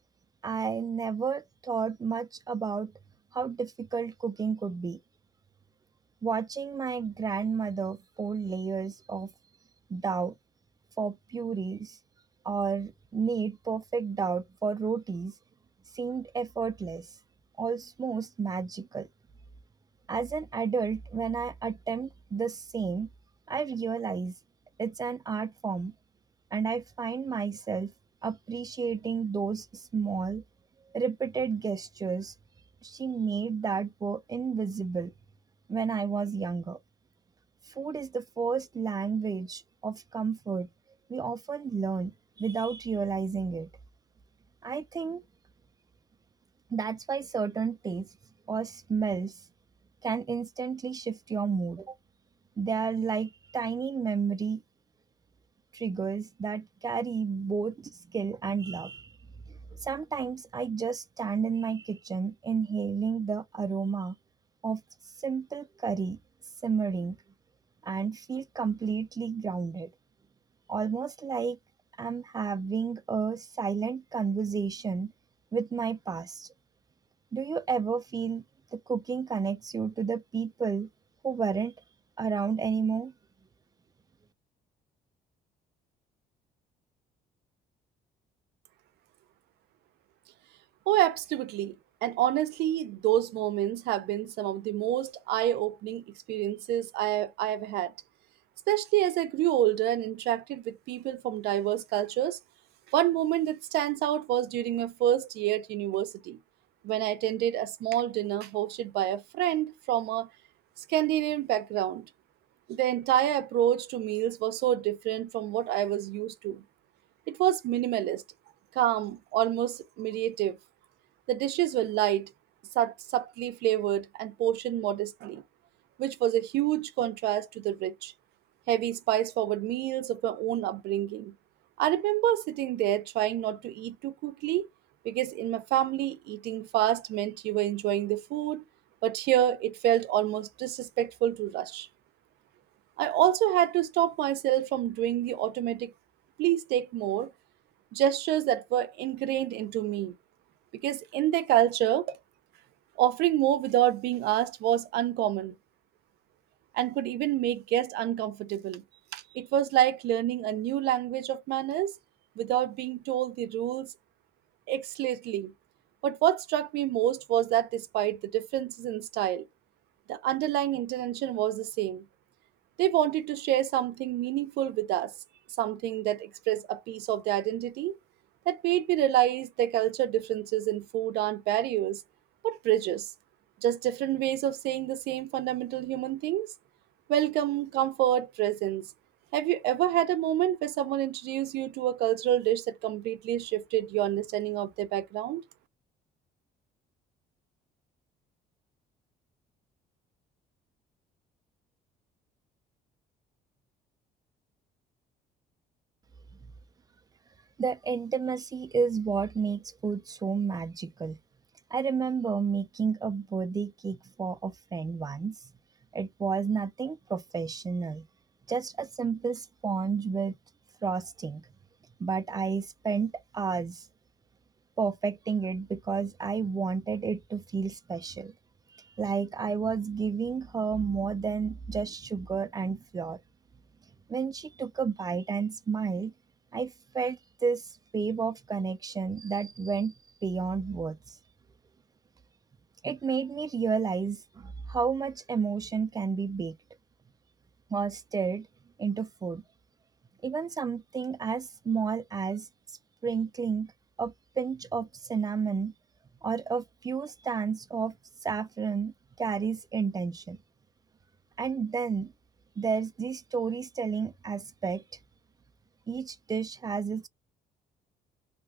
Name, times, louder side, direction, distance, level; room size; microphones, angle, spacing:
voice 1, 0.4-2.9 3.3-5.0 6.2-9.3 9.9-10.3 11.0-12.0 12.4-15.3 15.9-17.1 17.6-19.1 20.1-23.1 23.5-24.3 24.8-25.9 26.5-27.9 28.2-30.4 30.9-32.3 32.8-35.1 35.7-36.8 37.7-40.7 41.1-43.7 44.6-45.2 46.7-48.1 48.5-49.3 50.0-51.9 52.6-54.6 55.7-59.1 59.8-64.2 64.6-64.8 65.2-66.2 66.6-67.2 67.8-69.9 70.7-71.6 72.0-75.1 75.5-76.5 77.3-78.4 78.7-80.9 81.2-81.7 82.2-83.1 207.6-211.2 211.7-215.4 215.9-218.0 218.5-220.3 220.8-221.4 222.0-223.9 224.8-228.3 228.7-233.2 234.1-236.1 236.5-237.7 237.9-239.9 240.2-241.2 242.8-246.5 247.7-248.5 248.8-249.4 250.2-252.5 253.0-253.7 254.0-255.7 256.2-258.0 258.2-260.4 261.4-262.1 262.6-264.8 265.9-267.1, right 5 dB, 20° right, 0.4 m, -31 dB
voice 2, 90.9-91.8 92.0-97.9 98.7-102.4 102.9-106.4 106.8-110.3 110.9-112.1 112.7-116.6 117.3-118.2 118.8-120.6 121.3-122.3 122.8-125.4 126.0-128.1 128.7-131.3 131.8-134.7 135.0-138.6 139.0-141.9 143.0-145.9 146.4-147.3 147.9-150.1 150.7-152.2 153.0-155.6 156.7-158.8 159.1-161.9 162.4-163.9 164.7-165.5 166.0-169.5 170.1-172.1 172.8-175.1 175.6-178.0 178.5-182.0 182.4-183.1 183.6-186.5 187.1-188.9 189.3-195.4, right 12 dB, 75° right, 0.5 m, -27 dB
2.8 x 2.2 x 3.4 m
cardioid pair, 110°, 17 cm